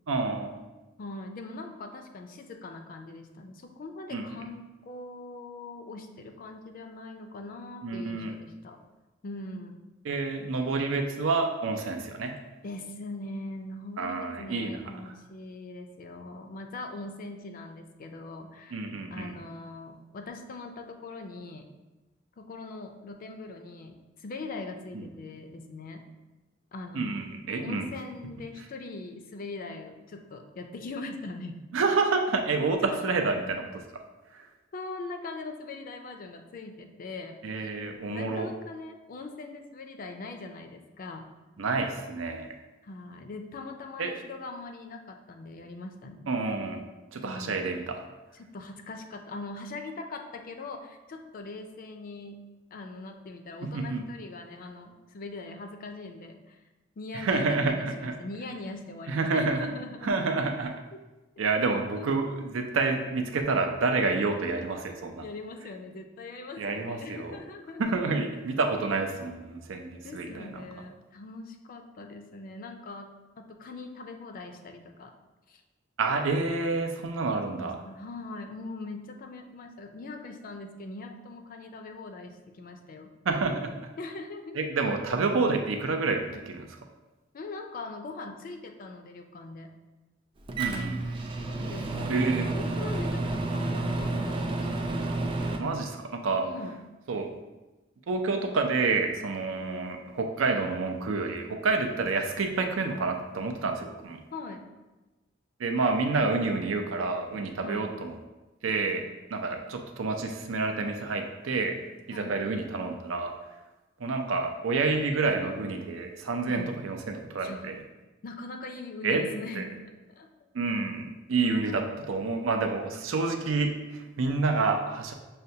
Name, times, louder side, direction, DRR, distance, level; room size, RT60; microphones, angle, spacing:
voice 1, 0.1-0.6 4.1-4.3 7.8-8.3 10.0-12.4 14.0-14.8 18.7-19.4 24.9-25.1 26.9-27.9 31.7-33.6 34.3-34.5 37.4-38.5 41.6-42.5 44.0-44.1 46.3-46.8 47.1-48.0 53.6-54.0 57.1-58.1 59.1-59.7 60.0-60.8 61.4-65.2 66.6-67.4 67.8-70.6 76.0-77.8 83.3-83.8 84.5-86.7 90.6-91.0 92.1-92.5 95.6-96.5 97.1-97.3 98.1-104.2 105.6-108.1 108.6-109.1 109.3-111.8 112.1-113.3 114.0-117.8 119.0-119.3 119.5-119.6 120.5-125.1, right 3 dB, 90° right, 4 dB, 0.5 m, -28 dB
voice 2, 1.0-8.8 9.2-9.8 12.6-21.7 22.4-26.0 26.7-27.1 27.6-31.6 32.9-33.4 34.7-37.4 37.9-41.3 42.8-46.3 47.2-47.8 48.3-52.4 52.7-56.6 57.0-60.2 60.9-61.0 61.4-61.5 61.7-62.1 65.2-67.9 70.0-73.1 73.4-75.1 75.5-75.6 77.5-83.1 84.0-84.6 87.3-89.7 91.4-91.9 92.5-95.1 96.4-96.8 104.3-104.7 107.6-107.9 112.1-112.4 116.5-116.7 117.4-117.7 118.2-119.7 120.2-120.3 121.5-121.9, left 3 dB, 45° left, 5 dB, 0.4 m, -41 dB
Microwave oven, 90.5-95.6, right 2 dB, 25° right, 0.4 m, -30 dB
6.4 x 2.2 x 2.7 m, 1.1 s
head